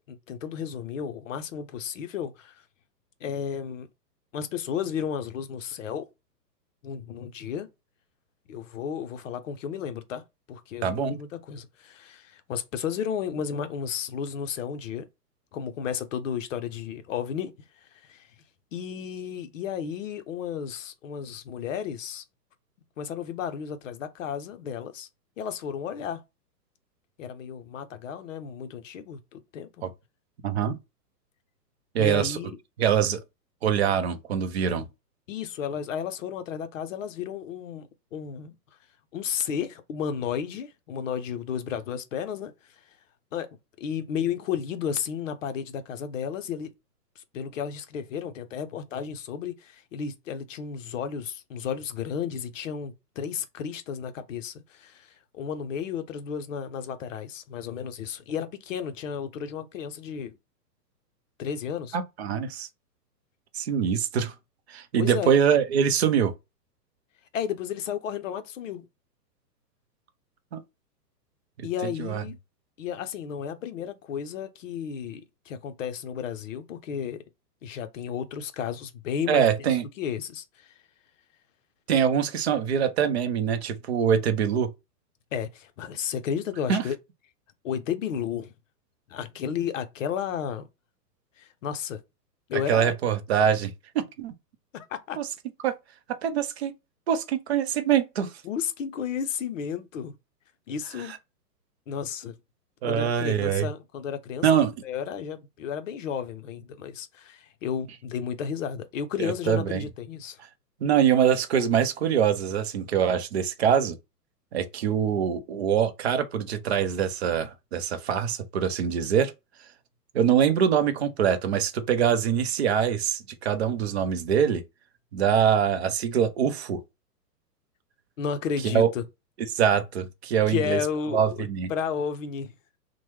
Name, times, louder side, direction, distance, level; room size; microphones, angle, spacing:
voice 1, 0.0-2.6 3.2-3.9 4.3-6.1 6.8-7.7 8.5-10.2 10.5-15.1 15.5-17.5 17.8-18.3 18.7-22.2 23.0-25.1 25.4-26.2 27.2-29.8 32.0-32.6 35.3-38.6 39.1-43.0 43.3-43.5 43.8-46.7 47.2-60.4 61.4-62.0 64.9-65.4 67.3-68.9 71.6-72.4 72.8-77.2 77.6-79.7 80.0-80.7 85.3-87.0 87.6-88.5 89.1-90.7 91.4-92.0 92.5-92.9 94.7-95.2 98.4-100.2 100.7-101.1 101.9-102.3 102.8-110.4 128.2-129.0 130.5-132.5, left 7 dB, 50° left, 0.6 m, -33 dB
voice 2, 10.8-11.2 29.8-29.9 30.4-30.8 31.9-32.4 32.8-33.2 33.6-34.9 61.9-62.7 63.5-64.3 64.7-66.3 70.5-70.6 71.6-72.2 79.3-79.9 81.9-84.7 86.7-86.8 92.7-94.3 95.2-95.3 95.6-95.7 96.1-96.7 97.1-98.3 102.8-103.7 104.4-104.7 109.2-109.8 110.8-114.0 114.5-119.3 120.1-124.6 125.1-126.8 128.6-128.9 129.4-130.8 131.1-131.7, right 8 dB, 40° right, 0.5 m, -24 dB
3.0 x 2.2 x 3.1 m
hypercardioid pair, 140°, 49 cm